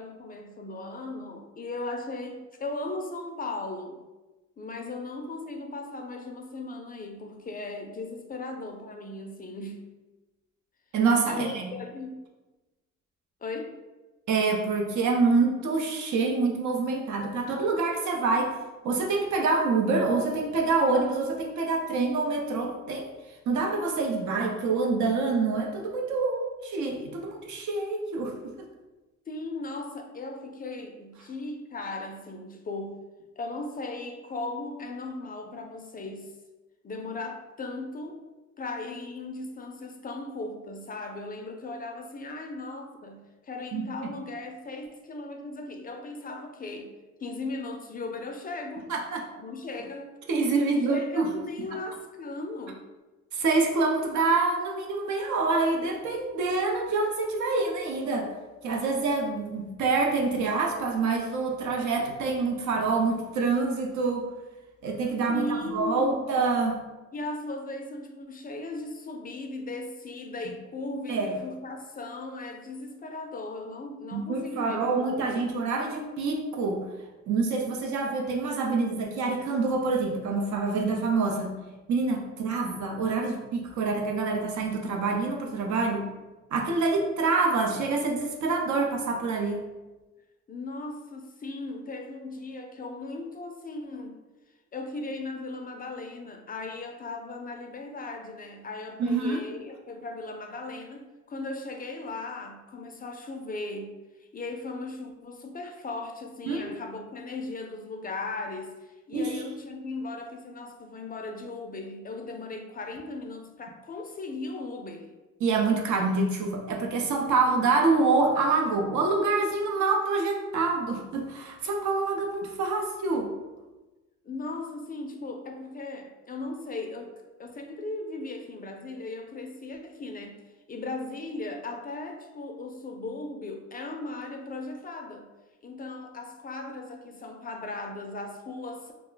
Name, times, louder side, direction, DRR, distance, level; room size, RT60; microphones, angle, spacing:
voice 1, 0.0-4.0 4.6-9.8 11.3-12.2 13.4-13.8 29.3-33.0 33.4-36.3 36.8-38.3 38.6-46.9 47.2-48.9 49.4-50.1 50.6-52.8 65.3-66.3 67.1-75.6 90.5-94.2 94.7-103.9 104.2-115.1 124.2-127.1 127.4-130.4 130.7-135.3 135.6-138.9, left 2 dB, 30° left, 4 dB, 0.4 m, -37 dB
voice 2, 10.9-11.7 14.3-18.6 18.8-23.1 23.5-28.5 43.7-44.1 48.9-49.3 50.3-51.3 51.6-51.8 53.3-58.3 58.6-64.3 64.8-66.8 71.1-71.3 74.1-76.8 77.3-81.6 81.9-86.1 86.5-89.6 99.0-99.4 106.5-106.7 109.1-109.4 115.4-123.3, right 3 dB, 70° right, 2 dB, 0.6 m, -26 dB
2.3 x 2.1 x 3.8 m, 1.1 s
cardioid pair, 90°, 30 cm